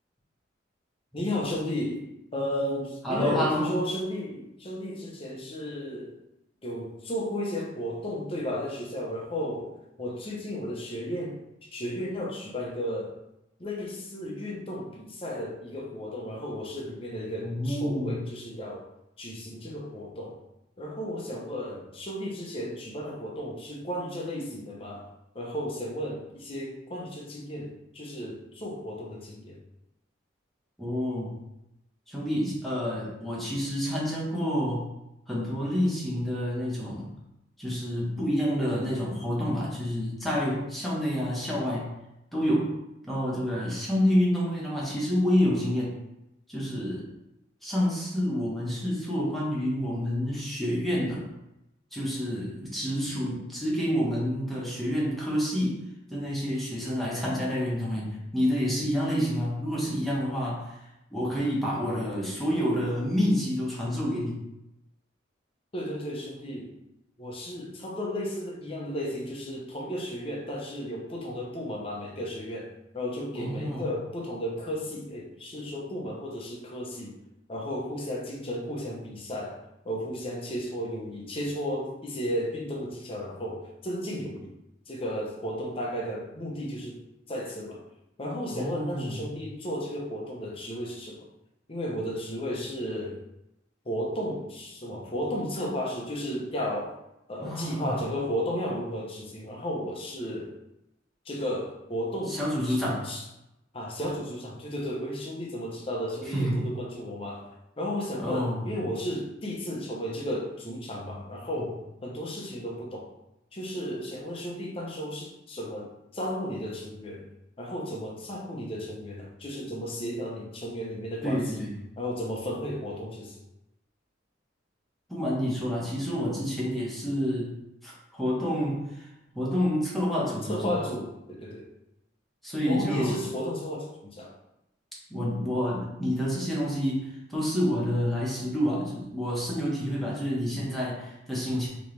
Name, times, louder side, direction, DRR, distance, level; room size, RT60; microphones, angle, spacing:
voice 1, 1.1-2.0 2.3-6.2 6.6-9.7 10.0-13.1 13.6-18.9 19.2-20.4 20.8-25.1 25.3-29.6 65.7-66.7 67.2-77.2 77.5-79.6 79.8-84.5 84.9-87.8 88.2-91.3 91.7-93.2 93.8-97.0 97.3-100.5 101.2-103.2 103.7-107.5 107.8-113.1 113.5-117.2 117.6-123.4 130.2-131.7 132.7-134.4, equal, 30° left, -1 dB, 0.7 m, -34 dB
voice 2, 3.0-3.7 17.4-18.2 30.8-31.3 32.1-34.9 35.3-37.1 37.6-41.9 42.3-42.7 43.0-45.9 46.5-47.1 47.6-51.2 51.9-55.8 56.1-60.8 61.1-64.4 73.4-73.9 88.5-89.3 97.4-98.0 102.3-103.1 106.3-106.7 108.2-108.7 121.2-121.7 125.1-127.5 127.8-129.1 129.3-130.7 132.4-133.3 135.1-141.7, equal, ahead, -7 dB, 1.2 m, -28 dB
4.4 x 3.1 x 3.3 m, 0.88 s
head